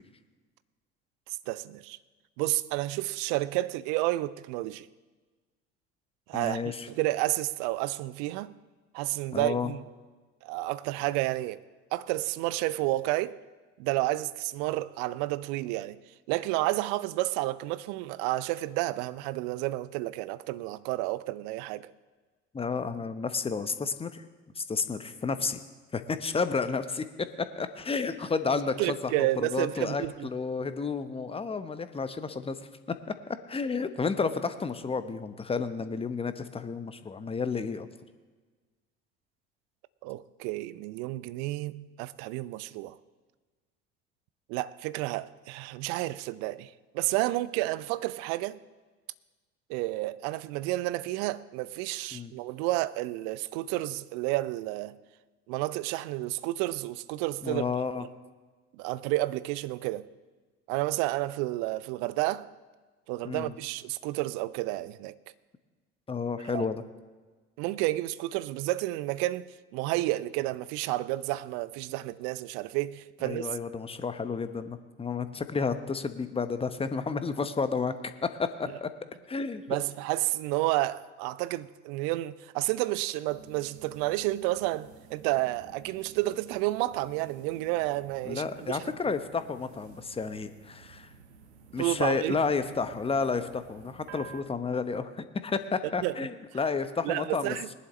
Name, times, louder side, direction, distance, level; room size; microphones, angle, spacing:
voice 1, 1.5-2.0 2.4-4.9 6.3-8.6 8.9-9.8 10.4-11.6 11.9-13.4 13.8-16.0 16.3-21.9 28.8-30.3 40.0-43.0 44.5-48.6 49.7-55.0 55.5-57.6 58.8-60.1 60.7-62.5 63.1-65.2 66.5-66.7 67.6-73.5 79.7-89.2 91.8-92.4 96.0-96.1 97.0-97.7, right 17 dB, 60° right, 0.6 m, -31 dB
voice 2, 6.3-6.9 9.3-9.7 22.5-24.2 24.6-25.6 25.9-32.6 32.9-33.0 33.3-37.9 52.1-52.3 57.4-58.0 63.2-63.5 66.1-66.8 73.2-78.9 79.3-79.6 88.2-91.1 91.7-97.6, left 4 dB, 15° left, 1.0 m, -31 dB
sound 1, 83.3-94.4, right 6 dB, 75° right, 1.1 m, -52 dB
20.5 x 11.0 x 3.1 m
figure-of-eight pair, 60°, 33 cm